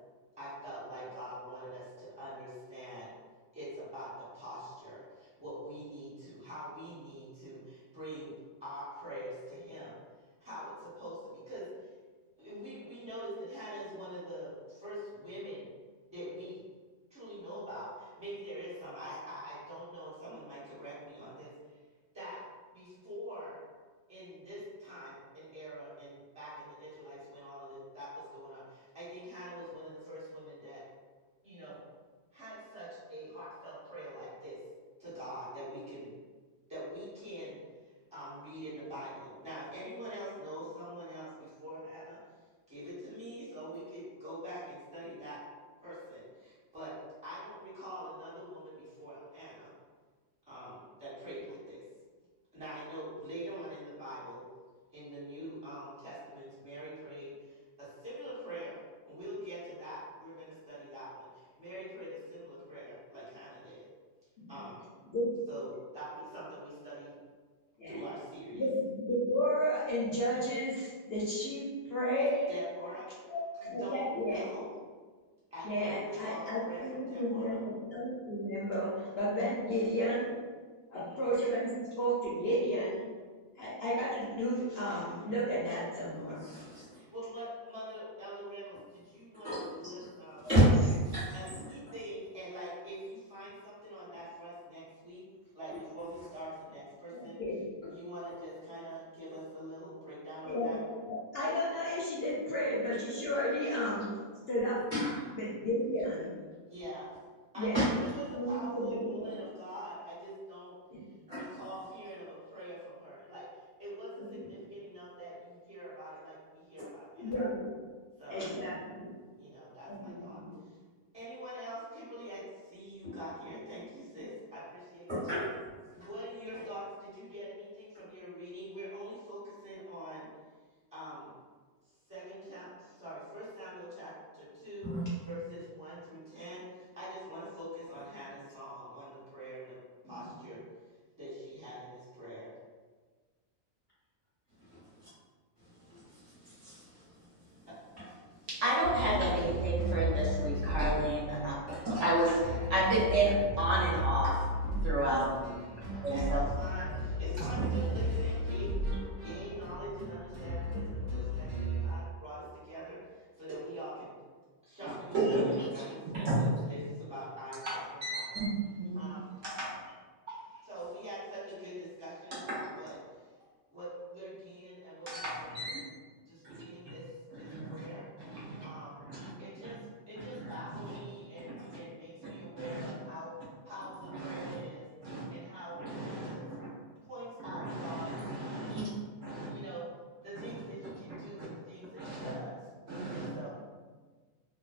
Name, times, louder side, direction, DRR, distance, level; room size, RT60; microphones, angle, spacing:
voice 1, 0.4-3.1 3.5-8.3 8.6-9.9 10.4-11.9 12.4-15.7 16.1-16.6 17.1-21.5 22.1-22.4 22.7-23.6 24.1-30.8 31.4-31.8 32.3-34.6 35.0-36.1 36.7-37.6 38.1-42.2 42.7-45.4 45.8-46.9 47.2-49.7 50.5-51.8 52.5-54.4 54.9-58.8 59.1-63.9 64.5-64.8 65.5-67.1 67.9-68.7 72.5-73.3 73.6-74.7 75.5-77.6 80.9-81.2 86.9-90.5 91.3-95.2 95.5-97.4 97.9-100.8 106.7-107.1 107.5-110.7 111.3-117.4 118.2-118.5 119.3-120.8 121.1-125.2 125.9-130.3 130.9-131.3 132.1-134.9 135.2-139.8 140.0-140.6 141.2-142.5 147.6-147.7 152.3-152.6 155.9-158.8 159.2-164.1 164.6-166.0 166.3-168.4 168.9-169.3 170.6-173.3 173.7-175.6 176.2-178.1 178.6-179.0 179.4-183.3 183.6-184.9 185.3-186.5 187.0-188.2 189.5-189.9 190.2-192.6 193.1-193.5, equal, 5° right, -10 dB, 0.7 m, -45 dB
voice 2, 68.5-72.5 73.3-74.5 75.6-80.2 80.9-83.0 83.6-86.4 97.1-97.7 100.4-104.1 104.5-104.8 105.3-106.3 107.6-107.8 108.3-109.3 110.9-111.0 117.2-117.7 118.3-119.1 119.8-120.5 140.0-140.2, equal, 60° left, -8 dB, 0.7 m, -33 dB
voice 3, 86.3-86.9 89.4-89.9 90.4-91.3 104.9-105.1 107.7-107.9 111.3-111.4 123.0-123.1 125.1-125.4 134.8-135.1 146.4-146.8, right 1 dB, 35° right, -10 dB, 1.1 m, -29 dB
voice 4, 148.5-152.4 152.7-154.4 154.8-155.3 156.0-156.5 156.8-156.9 157.6-157.7 165.1-165.7 166.0-166.4 167.6-167.8 168.0-169.0 169.4-169.7 172.5-172.6 175.1-175.8 176.4-176.6 177.3-177.9 178.2-178.6 179.1-179.3 179.6-179.7 180.2-181.0 181.6-181.7 182.6-182.9 184.1-184.5 185.0-185.2 185.8-186.3 186.6-186.7 187.5-188.9 189.2-189.5 191.4-191.5 192.0-192.3 192.9-193.3, right 1 dB, 65° right, -6 dB, 1.0 m, -32 dB
sound 1, 148.8-161.9, equal, 90° right, 1.2 m, -34 dB
2.6 x 2.1 x 2.3 m, 1.4 s
omnidirectional pair, 1.4 m